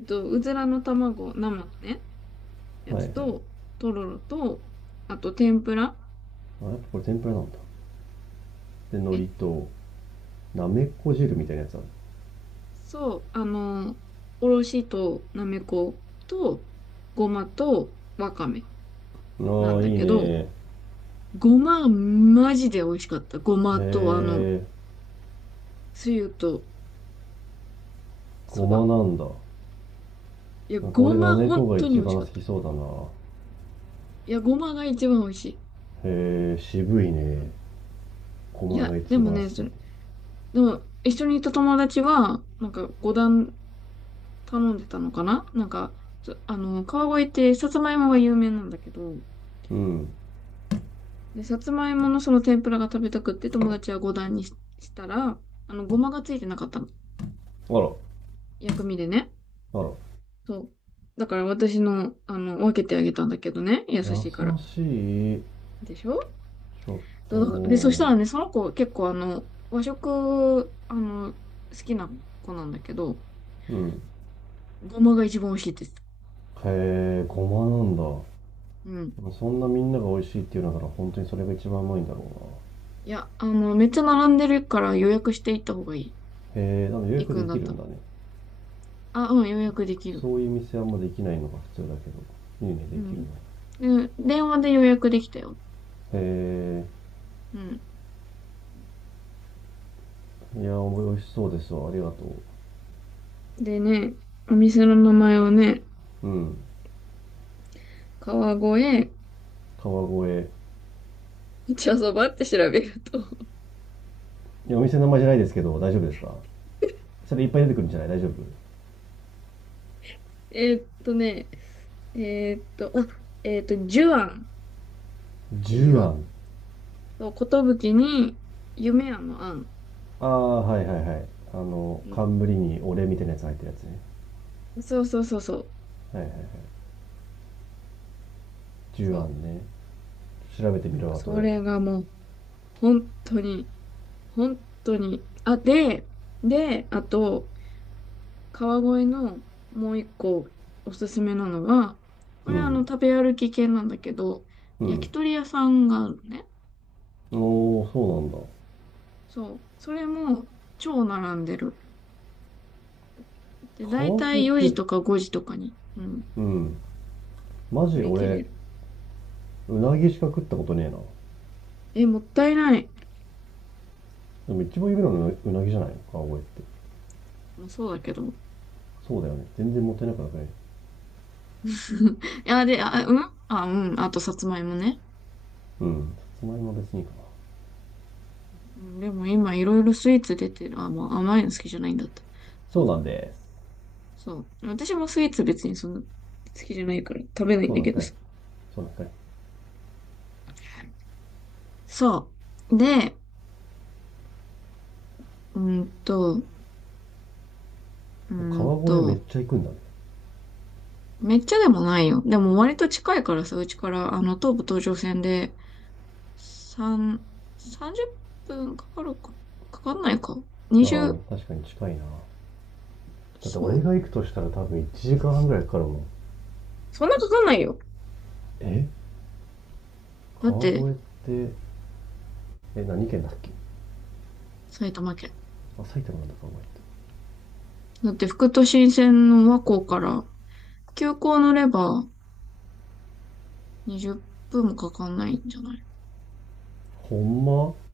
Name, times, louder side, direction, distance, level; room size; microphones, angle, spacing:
voice 1, 0.0-2.0 2.9-3.4 3.8-4.6 5.1-5.9 9.1-9.2 12.9-13.9 14.4-15.9 16.3-16.6 17.2-17.8 18.2-18.6 19.6-20.3 21.4-24.4 26.0-26.6 28.6-28.8 30.7-32.1 34.3-35.5 38.7-39.7 40.5-40.8 41.0-43.5 44.5-45.9 46.5-49.2 51.3-54.5 55.0-55.4 55.7-56.9 58.6-59.2 60.5-60.7 61.2-64.5 65.9-66.3 67.3-69.4 69.7-71.3 71.9-72.2 72.5-73.2 74.8-75.7 78.8-79.1 83.1-86.0 87.3-87.6 89.1-90.2 92.9-93.3 93.8-95.5 97.5-97.8 103.6-104.2 104.5-105.8 108.3-109.0 111.7-113.3 116.8-116.9 120.0-120.2 120.5-121.4 122.1-123.1 123.4-124.4 125.7-126.0 127.2-128.3 128.8-129.6 132.0-132.2 134.8-135.6 139.1-139.3 141.3-142.0 142.8-143.6 144.4-144.6 144.9-145.2 145.5-146.0 146.4-147.4 148.5-149.4 149.7-150.4 150.9-151.9 152.5-154.4 154.8-156.4 159.4-159.6 159.9-160.5 160.8-161.7 163.8-165.7 166.0-166.2 168.0-168.4 171.9-172.8 177.6-178.3 181.6-184.9 188.8-192.1 194.3-196.0 196.6-198.1 200.6-200.8 201.9-202.2 202.7-203.1 205.5-206.5 208.3-209.2 211.2-215.5 216.4-217.2 217.6-218.1 218.5-219.1 219.9-220.4 220.7-221.1 223.4-223.8 227.0-227.7 230.4-230.8 234.8-235.3 238.0-240.2 241.0-242.1 243.9-244.2 244.5-245.8, left 3 dB, 20° left, 0.5 m, -22 dB
voice 2, 2.9-3.3 6.6-7.5 8.9-9.6 10.5-11.8 19.4-20.4 23.7-24.6 28.5-29.3 30.8-32.2 32.5-33.1 36.0-37.5 38.5-39.4 49.7-50.1 57.7-57.9 59.7-59.9 64.0-65.4 66.9-67.0 67.3-68.0 73.7-74.0 76.6-78.2 79.2-82.5 86.5-87.9 90.2-92.0 92.6-93.3 96.1-96.9 100.5-102.3 106.2-106.6 109.8-110.5 114.7-116.4 117.3-118.5 125.5-126.3 130.2-131.2 131.5-134.0 136.1-136.5 139.0-139.6 140.5-141.5 152.5-152.8 154.8-155.1 157.3-158.5 163.8-164.7 166.4-166.8 167.7-168.4 169.7-171.0 174.5-176.4 179.1-180.5 185.8-186.1 186.4-187.0 192.7-193.3 197.7-198.1 198.8-199.1 208.5-209.7 220.8-222.2 223.4-226.0 228.6-228.9 230.5-230.9 231.2-231.5 232.8-233.3 235.8-236.6 247.1-247.7, right 5 dB, 55° right, 0.5 m, -25 dB
Thump thud, 50.7-51.0 52.0-52.1 53.5-53.8 54.2-54.3 55.9-56.1 56.9-57.0 57.2-57.4 58.7-59.0, left 6 dB, 75° left, 0.7 m, -32 dB
6.1 x 2.1 x 2.3 m
cardioid pair, 90°, 0 cm